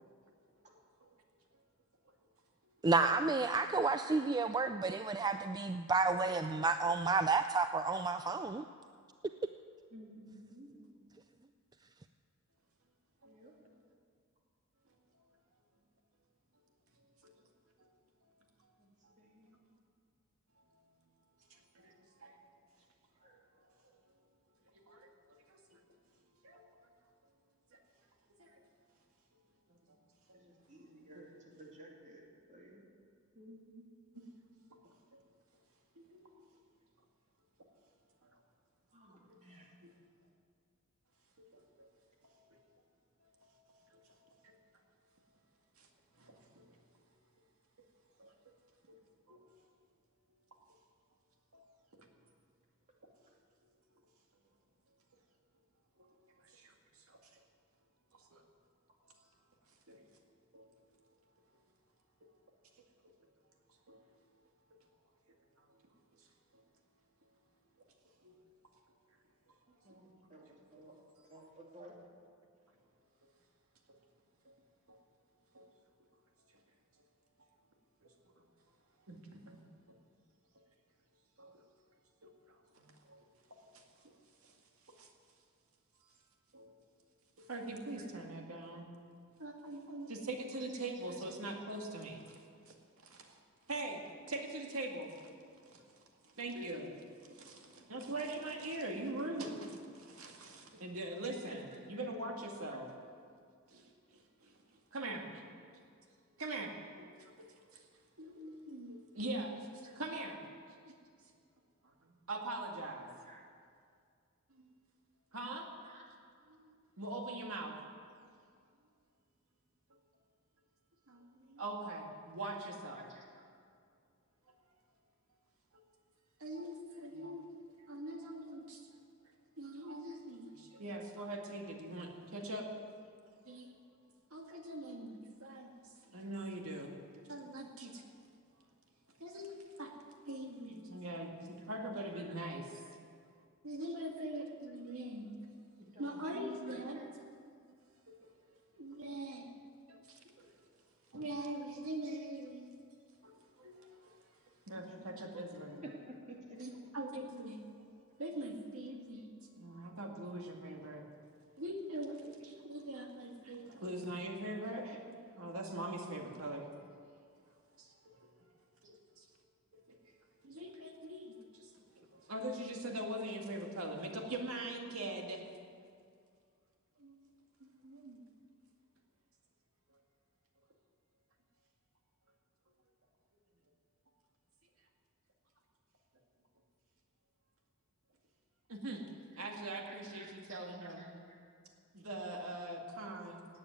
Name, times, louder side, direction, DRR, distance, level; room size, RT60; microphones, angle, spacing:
voice 1, 2.8-8.6, right 3 dB, 20° right, 9 dB, 0.3 m, -31 dB
voice 2, 3.5-4.5 6.4-6.5 7.9-8.0 9.9-10.7 13.3-13.5 18.8-18.9 19.2-19.6 23.2-23.4 30.4-32.2 32.5-32.9 33.3-33.9 38.9-39.7 69.7-70.9 71.3-71.9 88.0-88.1 90.7-90.8 101.3-102.1 102.7-102.8 109.8-109.9 113.0-113.5 115.8-116.1 122.4-122.6 122.9-123.4 131.4-131.5 142.1-142.3 145.9-147.1 154.8-155.3 155.8-156.8 189.8-191.4, right 1 dB, 35° right, -1 dB, 2.7 m, -54 dB
voice 3, 21.5-22.4 23.6-23.7 24.9-25.8 26.4-26.6 27.7-27.8 28.4-28.6 29.7-29.8 30.3-30.4 31.1-31.2 34.1-34.3 34.8-35.2 36.0-36.5 38.2-38.4 39.1-39.2 39.8-39.9 41.4-41.9 42.2-42.5 43.4-44.5 45.8-45.9 46.2-46.8 48.2-48.3 48.9-49.0 49.3-49.4 51.5-51.6 52.0-52.1 56.0-56.1 56.4-57.3 58.1-58.4 59.9-60.1 60.5-60.7 63.9-64.0 65.3-65.7 66.1-66.3 66.5-66.6 68.2-68.4 70.7-70.8 74.5-74.6 74.9-75.0 75.5-75.7 78.0-78.5 79.1-79.6 81.4-81.7 82.2-84.2 84.4-84.5 84.8-85.1 86.5-86.7 87.4-88.9 89.4-93.4 93.7-94.0 94.3-95.3 95.7-95.8 96.2-102.9 103.7-105.4 106.4-107.9 108.2-110.4 110.8-110.9 111.8-113.3 114.5-114.7 115.3-115.7 116.5-117.8 121.1-123.1 125.7-125.8 126.4-127.5 127.8-128.8 129.6-132.7 133.4-133.7 134.3-135.7 136.0-138.1 139.2-143.0 143.6-145.4 146.0-147.0 148.1-148.3 148.8-149.5 149.9-150.6 151.1-152.7 153.2-154.3 154.7-155.8 156.6-157.6 158.2-159.2 159.6-161.1 161.6-166.7 167.8-168.3 168.8-169.3 169.7-170.1 170.4-175.4 177.0-177.3 177.6-178.3 188.7-189.0 189.4-191.1 191.9-193.4, right 1 dB, 80° right, 2 dB, 2.1 m, -43 dB
17.5 x 8.6 x 9.3 m, 2.2 s
head